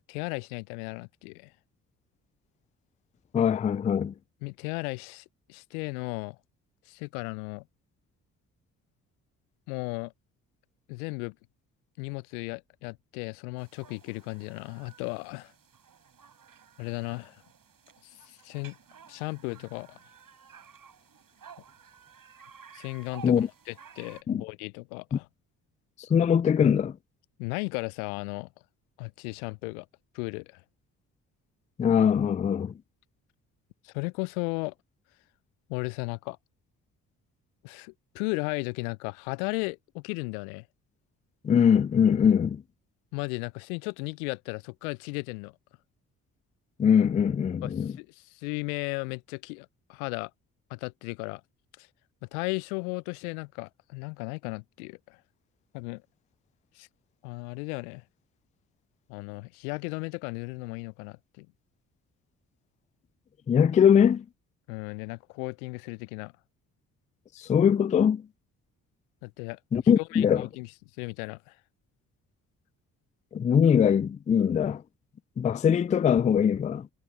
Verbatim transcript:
手洗いしないとダメだなっていう。はいはいはい。み手洗いし、しての、してからの、もう全部荷物や、やって、そのまま直行ける感じだな。あとは、あれだな。せんシャンプーとか洗顔ともう、か持ってって、ボディとか。そんな持ってくんだ。ないからさ、あの、あっちシャンプーが、プール。ああ、うんうん。それこそ、俺さ、なんか、ふプール入るときなんか、肌荒れ起きるんだよね。うんうんマジでなんか普通にちょっとニキビあったらそっから血出てんの。うん。うんまあすうん水面はめっちゃき肌当たってるから、まあ対処法としてなんか、なんかないかなっていう。多分、しあの、あれだよね。あの、日焼け止めとか塗るのもいいのかなっていう。うん。日焼け止め。うん、で、なんかコーティングする的な。そういうこと。だって、表面コー何が、ティングするみたいな。何がいいんだ。バセリンとかの方がいいのかな。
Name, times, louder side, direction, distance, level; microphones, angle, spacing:
voice 1, 0.1-1.5 4.4-6.4 6.9-7.6 9.7-10.1 10.9-11.4 12.0-15.5 16.8-17.4 18.0-18.8 19.1-20.0 22.7-25.3 27.4-28.5 29.0-29.9 30.1-30.6 33.8-34.7 35.7-36.4 37.6-40.7 43.1-45.6 47.6-50.3 50.7-51.4 51.8-51.9 52.2-55.2 55.7-56.0 56.7-56.9 57.2-58.0 59.1-61.5 64.7-66.3 69.2-69.6 70.0-70.7 71.0-71.6, left 31 dB, 75° left, 0.6 m, -35 dB
voice 2, 3.3-4.1 23.2-23.5 24.3-24.4 26.1-26.9 31.8-32.7 41.4-42.6 46.8-47.9 63.5-64.2 67.4-68.2 69.7-70.5 73.3-74.8 75.4-76.9, left 8 dB, 20° left, 0.3 m, -22 dB
sound 1, 13.6-24.2, right 7 dB, 45° right, 6.8 m, -53 dB
figure-of-eight pair, 40°, 44 cm